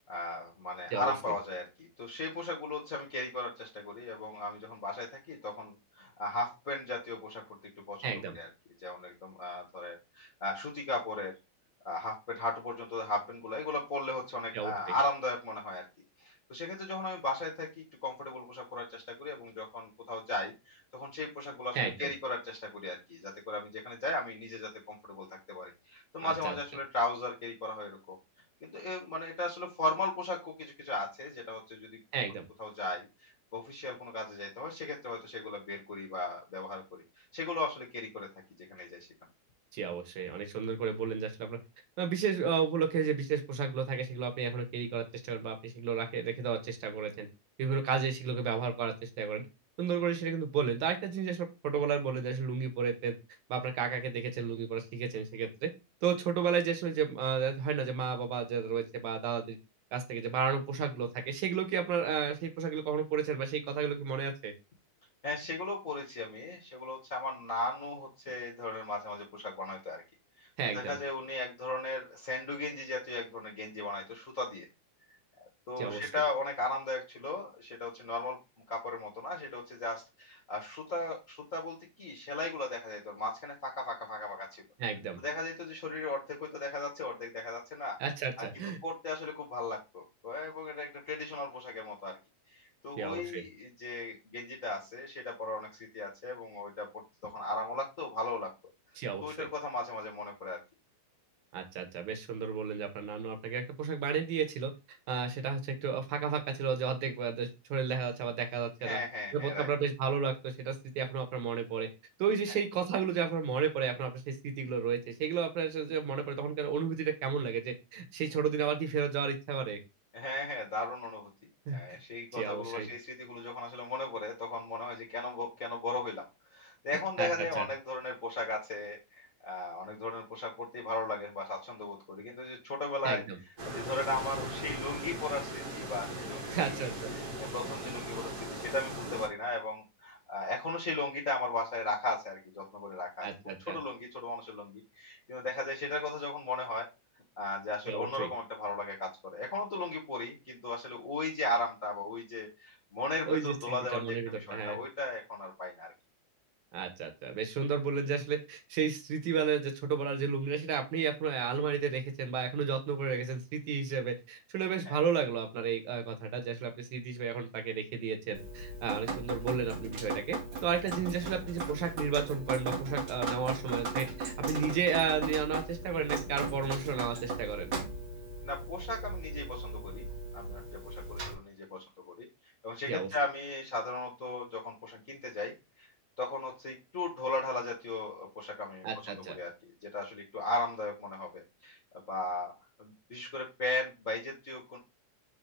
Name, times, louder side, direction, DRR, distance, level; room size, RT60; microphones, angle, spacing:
voice 1, 0.1-7.4 7.9-8.5 8.8-11.3 11.8-15.9 16.2-28.1 28.6-31.9 32.6-38.3 38.6-39.1 65.2-70.0 70.4-70.5 70.7-74.7 75.7-78.4 78.7-84.6 85.2-88.0 88.4-92.2 92.5-95.7 95.9-96.9 97.2-98.5 99.2-100.6 108.8-109.7 120.1-121.3 121.7-133.2 133.6-136.9 137.4-143.3 143.7-146.9 147.4-155.9 164.8-165.0 178.4-180.1 180.3-182.3 182.6-185.9 186.2-192.5 192.8-194.8, left 2 dB, 85° left, 0 dB, 0.7 m, -36 dB
voice 2, 8.0-8.4 14.5-14.7 21.7-22.1 26.2-26.5 32.1-32.5 39.7-41.6 42.0-47.3 47.6-49.4 49.8-53.1 53.5-55.7 56.0-59.6 59.9-64.5 70.6-71.0 75.8-76.2 84.8-85.2 88.0-88.8 93.0-93.4 99.0-99.5 101.5-104.7 105.1-109.0 109.3-111.9 112.2-119.8 121.7-122.0 122.3-122.9 127.2-127.3 127.6-127.7 133.0-133.4 136.5-137.1 143.2-143.8 147.9-148.3 153.3-154.8 156.7-177.7 182.9-183.1 188.8-189.4, right 6 dB, 70° right, 7 dB, 2.5 m, -32 dB
sound 1, 133.6-139.3, right 1 dB, 40° right, 1.6 m, -39 dB
Drip, 168.3-181.3, right 3 dB, 55° right, 1.4 m, -37 dB
5.4 x 3.6 x 4.8 m, 0.26 s
omnidirectional pair, 3.6 m